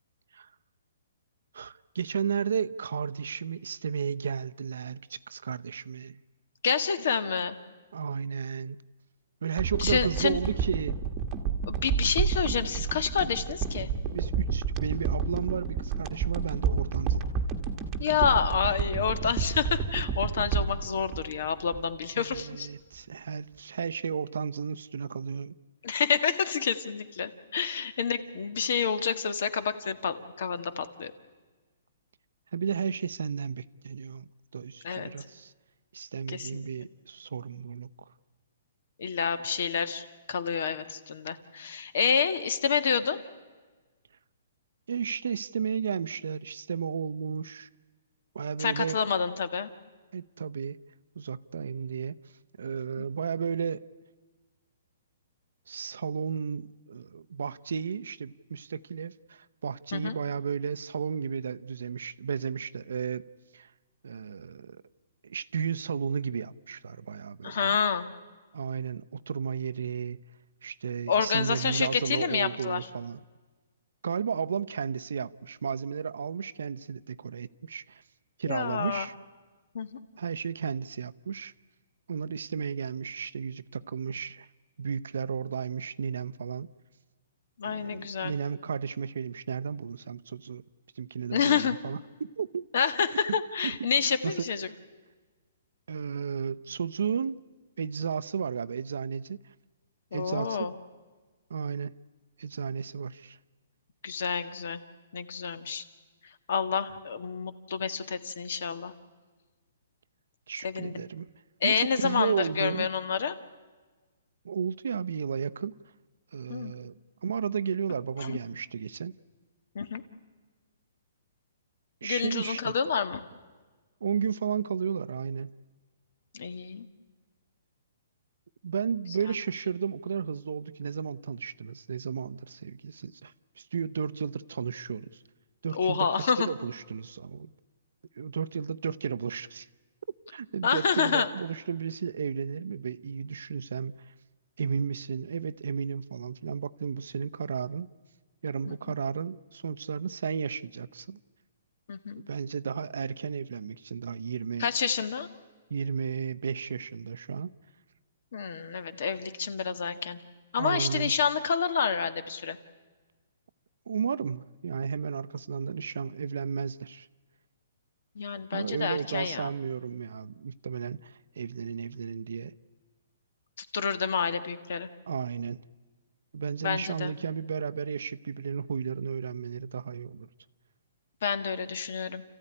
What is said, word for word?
Geçenlerde kardeşimi istemeye geldiler. Küçük kız kardeşimi. Gerçekten mi? Aynen. Böyle her şey o kadar Çın, hızlı çın... oldu ki. Bir, bir şey söyleyeceğim. Siz kaç kardeşiniz ki? Biz üç. Benim bir ablam var, bir kız kardeşim var. Ben de ortancı. Ya ay ortancı. Ortancı olmak zordur ya. Ablamdan biliyorum. Evet. Her, her şey ortancının üstüne kalıyor. Evet kesinlikle. Yani bir şey olacaksa mesela kabak senin pat, kafanda patlıyor. Ha bir de her şey senden bekleniyor. Da üstüne evet. Biraz istemediğin kesinlikle. Bir sorumluluk. İlla bir şeyler kalıyor evet üstünde. Ee isteme diyordun? E işte istemeye gelmişler. İsteme olmuş. Bayağı sen böyle... katılamadın tabii. Evet tabii. Uzaktayım diye. Ee, Baya böyle salon bahçeyi işte müstakil ev bahçeyi hı hı. Baya böyle salon gibi de düzemiş, bezemişler. Ee, e, işte düğün salonu gibi yapmışlar baya böyle. Aha. Aynen oturma yeri işte organizasyon şirketiyle mi yaptılar? Falan. Galiba ablam kendisi yapmış. Malzemeleri almış, kendisi de dekore etmiş. Kiralamış. Hı hı. Her şeyi kendisi yapmış. Onları istemeye gelmiş. İşte yüzük takılmış. Büyükler oradaymış. Ninem falan. Ay ne güzel. Ninem kardeşime şey demiş. Nereden buldun sen bu çocuğu? Bizimkine de falan. Ne iş yapıyor ki çocuk? Ee, çocuğun eczası var galiba. Eczaneci. Eczası. Oo. Aynen. Eczanesi var. Güzel güzel. Ne güzelmiş. Allah mutlu mesut etsin inşallah. Sevindim. Ee ne zamandır oldu. Görmüyorsun onları? Oldu ya bir yıla yakın. Ee, ama arada geliyorlar. Babam gelmişti geçen. Hı hı. Gelince uzun işte, kalıyorlar mı? on gün falan kalıyorlar aynen. İyi. Ben güzel. Böyle şaşırdım. O kadar hızlı oldu ki ne zaman tanıştınız? Ne zamandır sevgilisiniz? Biz diyor dört yıldır tanışıyoruz. dört Oha. Yılda kaç kere buluştunuz? dört yılda dört kere buluştuk. dört yılda buluştuğum birisiyle evlenir mi? Be, iyi düşünsem emin misin? Evet eminim falan filan. Baktım bu senin kararın. Yarın bu kararın sonuçlarını sen yaşayacaksın. Hı hı. Bence daha erken evlenmek için daha yirmi. Kaç yaşında? yirmi beş yaşında şu an. Hmm, evet evlilik için biraz erken. Ama Aynen. işte nişanlı kalırlar herhalde bir süre. Umarım. Yani hemen arkasından da nişan evlenmezler. Yani bence de erken ya. Sanmıyorum ya. Muhtemelen evlenin evlenin diye. Tutturur değil mi aile büyükleri? Aynen. Bence, bence nişanlıyken bir beraber yaşayıp birbirlerinin huylarını öğrenmeleri daha iyi olurdu. Ben de öyle düşünüyorum.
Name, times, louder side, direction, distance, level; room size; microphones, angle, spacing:
voice 1, 1.5-6.2 7.9-8.8 9.4-11.0 14.1-17.3 22.2-25.5 32.5-35.5 35.9-37.9 44.9-47.7 48.3-49.0 50.1-50.8 51.2-52.2 52.6-53.8 55.7-63.2 63.5-63.7 64.0-64.8 65.2-67.8 68.5-70.2 70.6-73.2 74.0-78.0 78.4-79.1 80.2-81.5 82.1-84.5 84.8-86.7 87.6-90.6 91.0-92.7 93.1-93.4 93.6-93.8 94.2-94.5 95.9-97.4 97.8-99.4 100.1-100.7 101.5-102.0 102.4-103.4 110.5-111.3 111.6-112.9 114.4-115.8 116.3-116.9 117.2-119.1 122.0-122.7 124.0-125.6 128.6-135.2 135.6-137.5 138.2-139.7 140.3-144.1 144.6-147.9 148.4-151.2 152.2-154.7 155.7-157.5 160.6-161.1 163.9-167.1 168.5-172.5 175.1-175.6 176.3-180.3, right 6 dB, 70° right, 0.7 m, -33 dB
voice 2, 6.6-7.5 9.8-10.4 11.7-13.9 18.0-22.7 25.8-31.1 34.8-35.1 36.3-36.7 39.0-43.2 48.6-49.7 59.9-60.1 67.4-68.1 71.1-72.9 78.5-79.1 79.7-80.0 87.6-88.3 91.3-91.8 92.7-94.7 100.1-100.7 104.0-104.8 105.1-105.8 106.5-108.9 110.6-111.0 111.6-113.3 116.5-116.7 118.2-118.4 119.7-120.0 122.0-123.2 126.3-126.9 135.7-136.5 140.6-141.3 148.7-148.8 151.9-152.2 154.6-155.3 158.3-160.2 160.5-162.6 168.1-169.5 173.6-174.9 176.6-177.1 181.2-182.2, left 6 dB, 55° left, 1.6 m, -28 dB
sound 1, 9.6-22.0 22.3-22.4, right 6 dB, 15° right, 1.3 m, -30 dB
30.0 x 14.5 x 9.9 m
hypercardioid pair, 170°, 0 cm